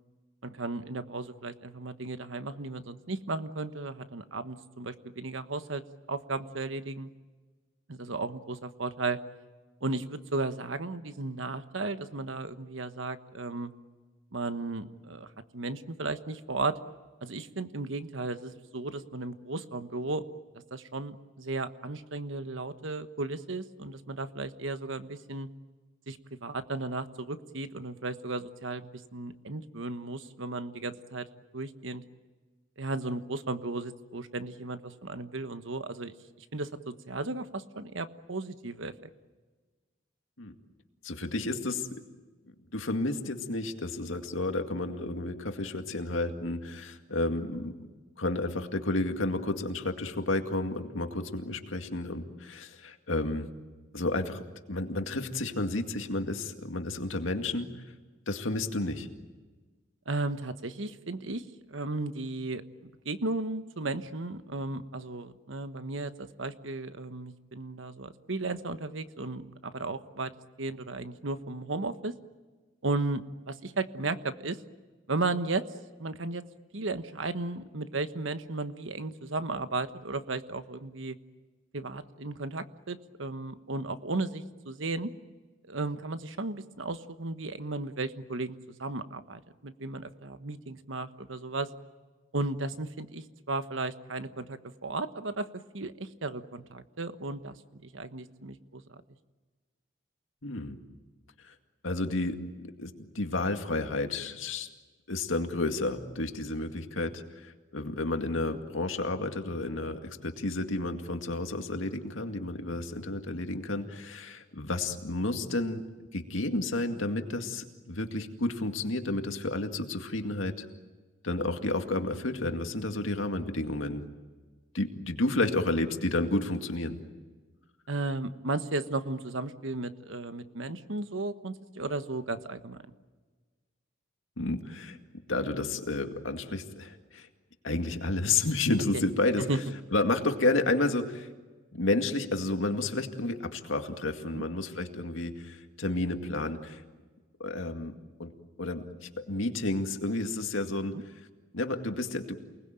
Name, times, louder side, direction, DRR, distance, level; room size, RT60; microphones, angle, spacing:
voice 1, 0.4-5.8 6.1-7.1 7.9-9.2 9.8-13.7 14.3-15.3 15.5-16.8 17.2-20.2 20.7-25.5 26.1-31.3 31.5-32.0 32.8-36.1 36.5-38.9 60.1-70.3 70.6-72.1 72.8-74.6 75.1-75.6 76.0-76.4 76.7-81.2 81.7-85.1 85.6-91.7 92.3-95.5 95.7-98.8 127.9-132.8 139.4-139.6 144.3-144.4 150.9-151.0, right 2 dB, 85° right, 10 dB, 1.3 m, -35 dB
voice 2, 41.0-41.9 42.7-47.7 48.2-53.5 53.9-57.7 58.3-59.1 100.4-100.7 101.4-101.5 101.8-102.5 102.8-104.7 105.1-115.8 116.1-120.7 121.2-124.0 124.7-127.0 134.4-135.0 135.3-137.3 137.6-139.5 139.9-141.3 141.7-146.8 147.4-148.3 148.6-150.9 151.5-152.3, left 2 dB, 90° left, 5 dB, 2.2 m, -31 dB
28.5 x 20.0 x 9.0 m, 1.3 s
head